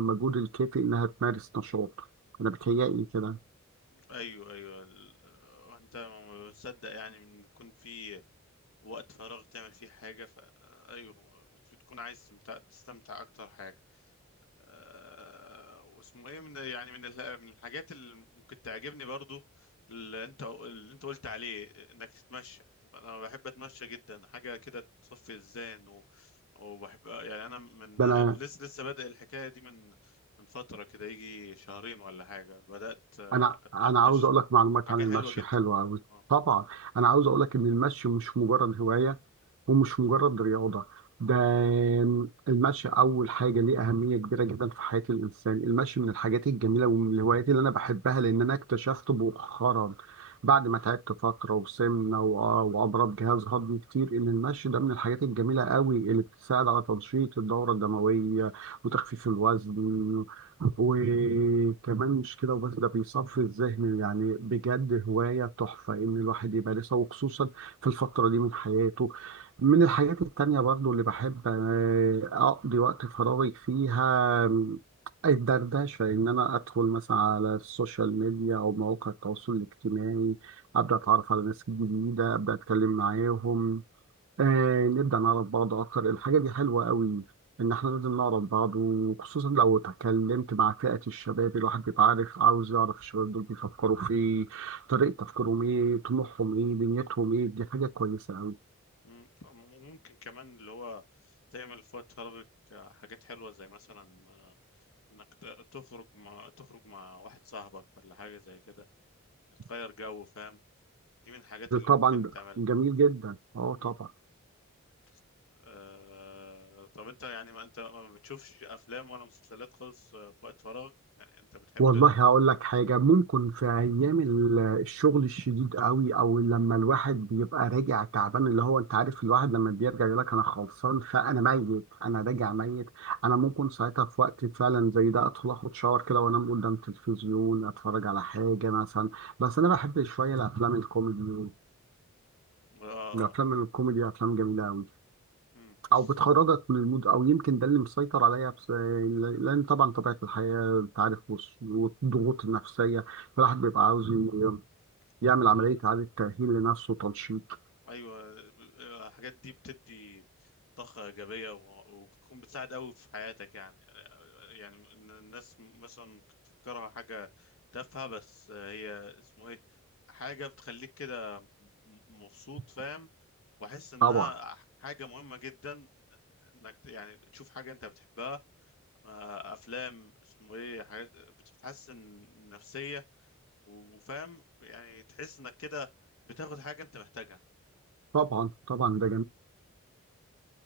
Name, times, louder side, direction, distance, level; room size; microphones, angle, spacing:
voice 1, 0.0-1.9 2.4-3.4 28.0-28.4 33.3-36.0 36.3-39.2 39.7-74.8 75.2-83.8 84.4-87.2 87.6-98.5 111.7-112.3 112.6-114.1 121.8-141.5 143.1-144.8 145.9-154.6 155.2-157.4 174.0-174.3 188.1-189.2, right 6 dB, 75° right, 0.5 m, -27 dB
voice 2, 3.9-8.2 8.8-11.4 11.9-13.7 14.7-18.2 18.6-19.4 19.9-22.6 22.9-24.8 25.1-26.3 26.6-30.1 30.4-33.5 34.0-34.2 35.0-35.4 36.1-36.2 99.0-101.0 101.5-102.4 102.7-104.5 105.1-108.8 109.7-110.6 111.3-112.6 113.8-113.9 115.7-120.9 121.2-121.3 121.5-122.0 142.7-143.3 145.5-145.8 157.9-160.2 160.8-166.2 166.6-169.6 170.1-173.1 173.6-174.5 174.8-175.9 176.5-178.4 179.0-181.3 181.6-183.0 183.7-185.9 186.3-187.4, left 4 dB, 70° left, 1.0 m, -44 dB
8.3 x 3.0 x 3.7 m
head